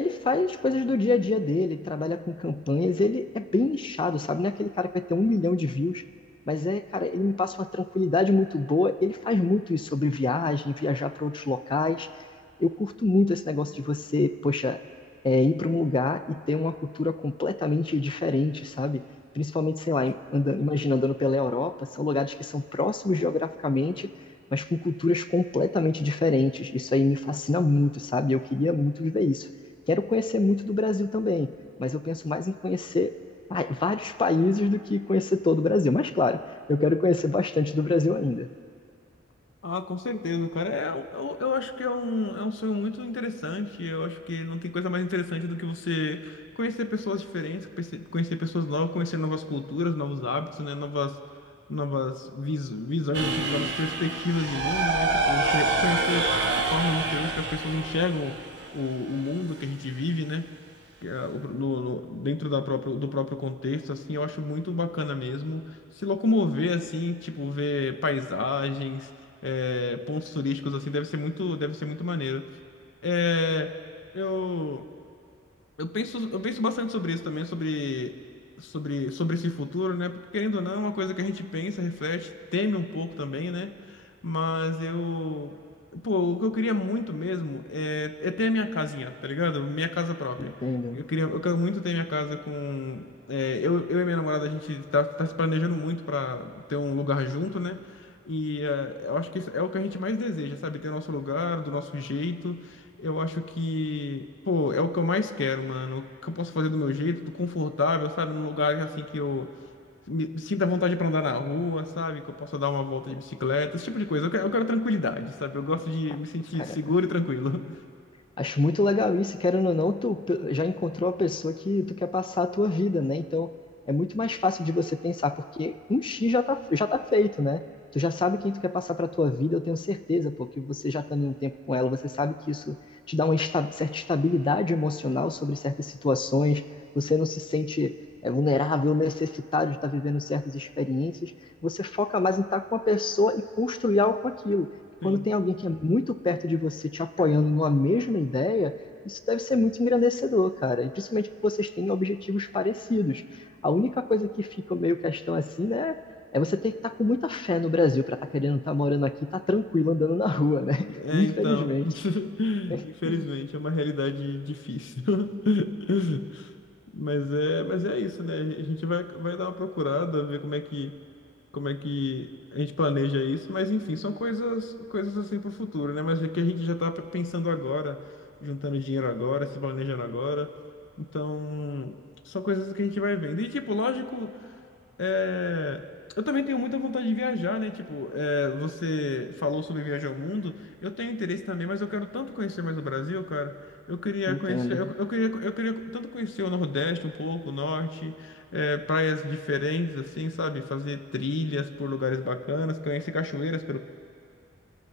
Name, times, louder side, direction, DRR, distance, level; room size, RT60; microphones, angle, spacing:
voice 1, 0.0-6.0 6.5-12.1 12.6-14.8 15.2-19.0 19.3-24.1 24.5-29.5 29.9-31.5 31.8-33.1 33.5-38.5 90.4-91.0 116.6-116.7 118.4-123.6 123.9-127.6 127.9-132.8 133.1-136.6 137.0-138.0 138.2-141.3 141.6-144.7 145.0-148.8 149.0-153.2 153.6-155.9 156.3-161.9 162.7-163.2 194.3-194.9, left 3 dB, 25° left, 12 dB, 0.4 m, -26 dB
voice 2, 39.6-51.2 51.7-56.3 56.6-58.4 58.7-60.5 61.0-65.7 66.0-69.1 69.4-72.4 73.0-73.7 74.1-74.9 75.8-78.1 78.6-83.7 84.2-85.5 85.9-90.5 90.9-97.8 98.3-109.5 110.1-117.8 145.0-145.3 160.8-166.5 166.9-170.9 171.5-178.0 178.4-180.5 181.0-182.0 182.3-184.3 185.0-185.8 186.2-193.5 193.9-203.8, left 3 dB, 80° left, 9 dB, 0.7 m, -29 dB
sound 1, 53.1-59.1, right 3 dB, 65° right, 1.4 m, -27 dB
29.0 x 15.0 x 2.7 m, 2.5 s
head